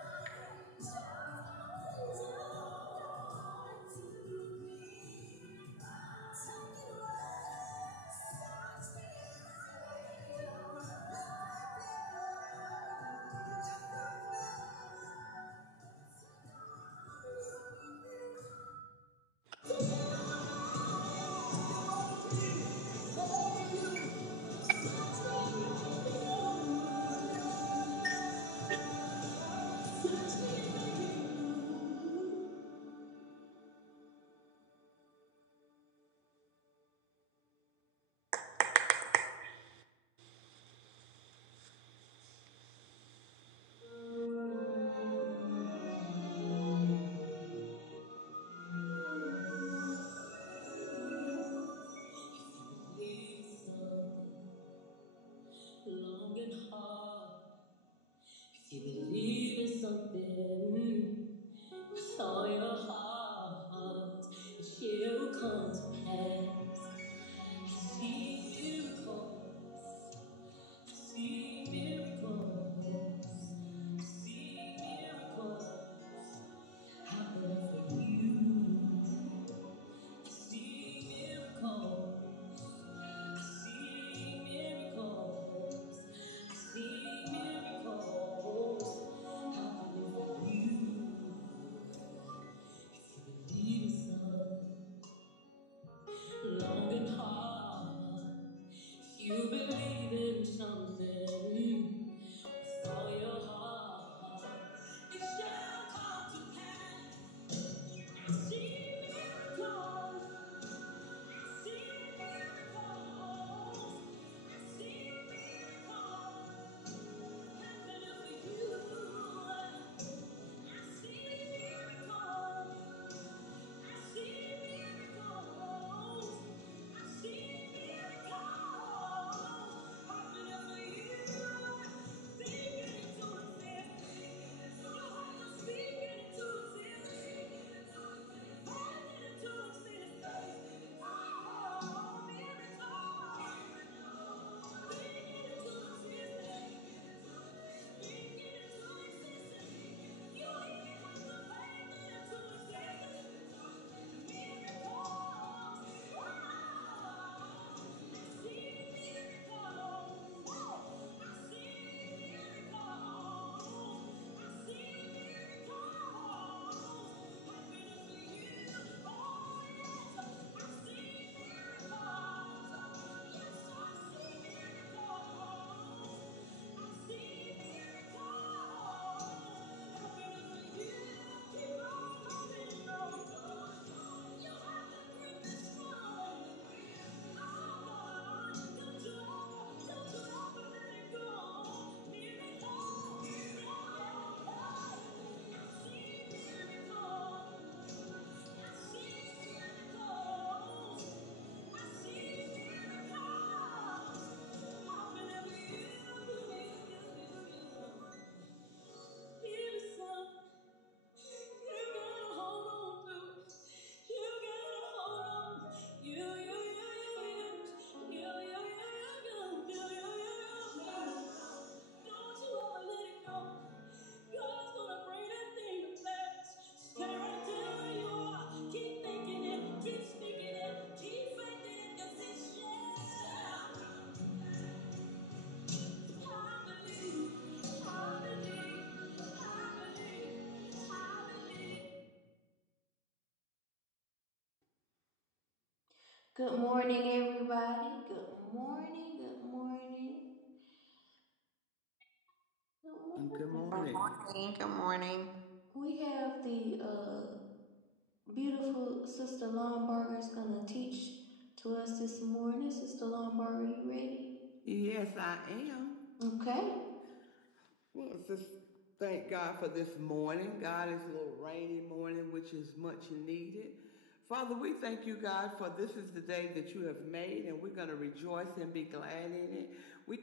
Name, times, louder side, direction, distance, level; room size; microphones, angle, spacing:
voice 1, 0.0-18.8 19.6-35.9 36.3-36.4 43.8-241.8 245.9-250.2 250.6-251.2 252.8-253.6 255.7-257.3 258.3-264.3 266.2-266.8, left 1 dB, 10° left, 0.5 m, -42 dB
voice 2, 38.3-39.8 40.2-41.1 41.6-41.8 42.2-42.7 43.0-43.9 253.7-255.4, right 9 dB, 45° right, 0.4 m, -38 dB
voice 3, 253.2-254.1 264.6-266.0 267.6-267.7 267.9-268.5 269.0-280.2, left 7 dB, 60° left, 0.5 m, -41 dB
7.1 x 3.0 x 5.9 m
figure-of-eight pair, 110°, 37 cm